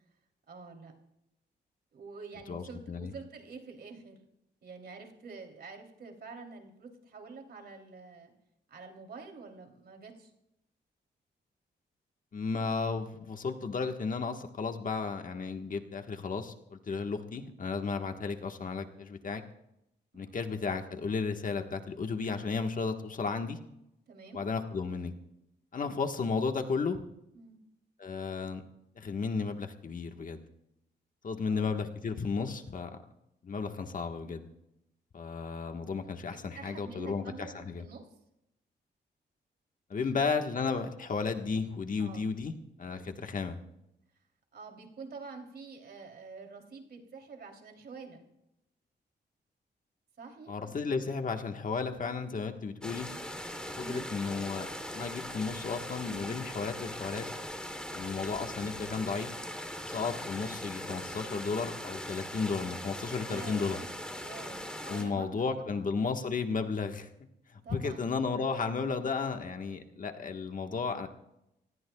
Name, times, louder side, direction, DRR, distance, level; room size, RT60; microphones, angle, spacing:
voice 1, 0.5-0.9 1.9-4.2 4.6-8.3 8.7-10.3 20.1-20.4 24.1-24.4 27.3-27.6 31.4-31.9 36.3-38.1 40.0-40.1 42.0-42.3 44.5-48.2 50.2-50.8 53.7-54.1 63.2-63.9 64.2-66.0 67.6-68.5, right 4 dB, 65° right, 3 dB, 3.1 m, -47 dB
voice 2, 2.5-3.1 12.3-19.4 20.1-23.6 24.3-25.1 25.7-27.0 28.0-28.6 29.0-30.4 31.2-32.9 33.4-34.5 35.1-37.8 39.9-43.6 50.5-53.1 53.8-54.7 54.9-57.2 57.9-59.3 59.8-63.8 64.9-67.1 67.5-71.1, left 4 dB, 45° left, 5 dB, 1.4 m, -34 dB
sound 1, 52.8-65.0, equal, 5° left, 2.9 m, -40 dB
26.5 x 19.5 x 2.3 m, 0.85 s
cardioid pair, 100°, 18 cm